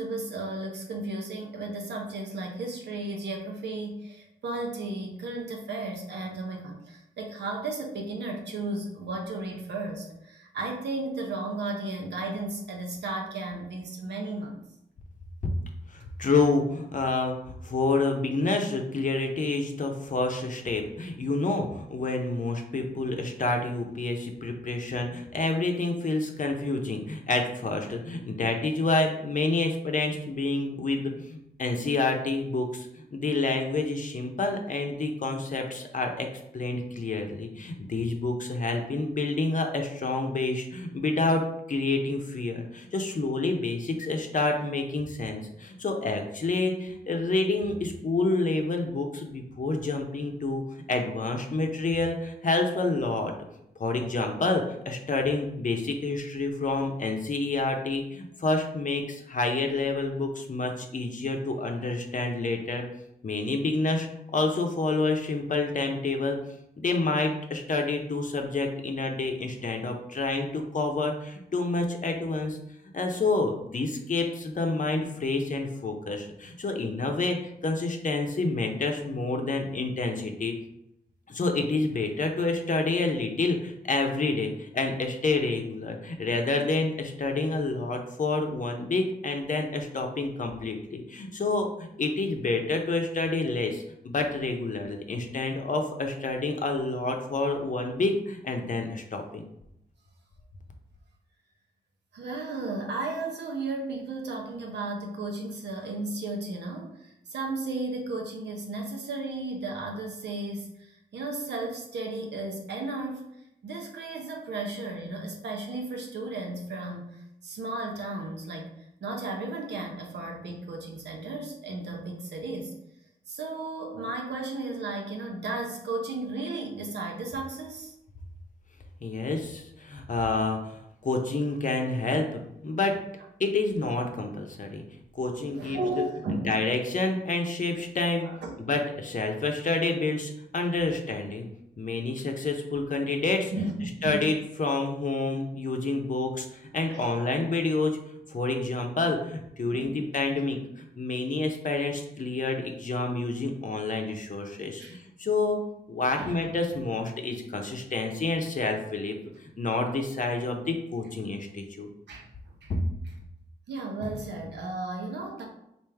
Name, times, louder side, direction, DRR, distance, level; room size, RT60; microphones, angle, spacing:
voice 1, 0.0-14.6 102.1-113.3 113.6-118.7 119.0-122.7 123.3-127.9 135.5-136.5 138.2-138.6 143.5-144.3 146.9-147.1 149.6-150.0 154.8-155.0 156.2-156.6 162.1-162.3 162.6-162.7 163.7-165.5, right 2 dB, 90° right, 1 dB, 0.7 m, -34 dB
voice 2, 15.9-36.3 36.5-41.4 41.7-50.6 50.9-53.3 53.8-62.9 63.2-64.1 64.3-66.4 66.8-72.6 72.9-80.5 81.3-99.5 129.0-133.0 133.4-134.8 135.1-135.8 136.3-138.3 138.6-141.5 141.8-143.5 144.0-148.0 148.3-155.6 155.9-161.9 162.7-162.8, left 3 dB, 50° left, 4 dB, 0.7 m, -28 dB
3.3 x 2.5 x 3.3 m, 0.80 s
cardioid pair, 55°, 17 cm